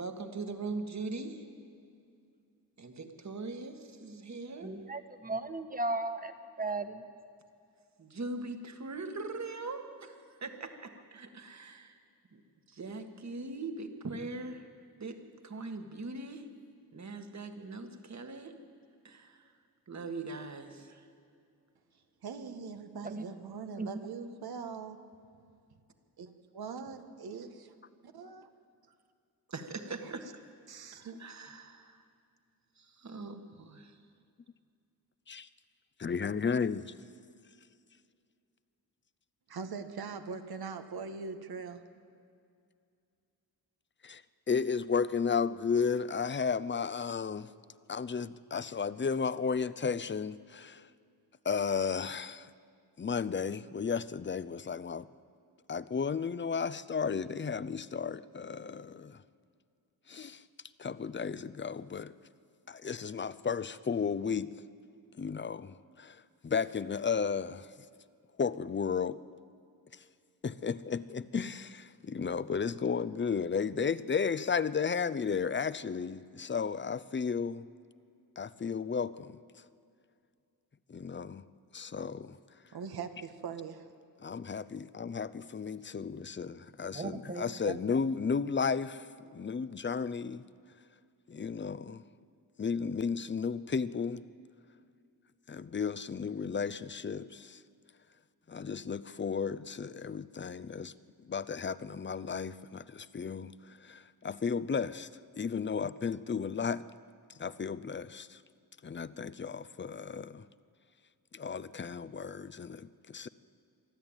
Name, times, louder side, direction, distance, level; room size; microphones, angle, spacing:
voice 1, 0.0-1.4 2.8-4.8 8.0-12.0 12.3-12.4 12.7-14.6 15.0-16.5 16.9-18.6 19.0-19.4 19.9-21.0 29.5-30.3 30.9-32.0 32.8-34.0, right 3 dB, 45° right, 1.8 m, -41 dB
voice 2, 4.6-7.0 23.0-23.2 23.8-23.9 86.9-87.8, right 2 dB, 25° right, 1.4 m, -36 dB
voice 3, 22.2-25.0 26.2-27.5 28.1-28.5 30.0-30.1 30.7-31.2 39.5-41.8 82.7-83.9, right 5 dB, 80° right, 1.4 m, -41 dB
voice 4, 36.0-36.9 44.0-44.2 44.5-47.5 47.9-50.9 51.4-52.5 53.0-55.1 55.7-59.2 60.1-60.4 60.8-62.1 62.7-64.5 65.1-67.7 68.4-69.2 70.4-77.7 78.4-79.4 80.9-81.4 81.7-82.4 84.2-89.1 89.3-90.4 91.3-92.0 92.6-94.2 95.5-97.6 98.5-100.9 101.3-105.1 105.4-106.8 107.4-108.4 108.8-110.4 111.3-113.3, left 6 dB, 30° left, 0.6 m, -34 dB
24.0 x 13.0 x 9.0 m
wide cardioid pair, 95°, 37 cm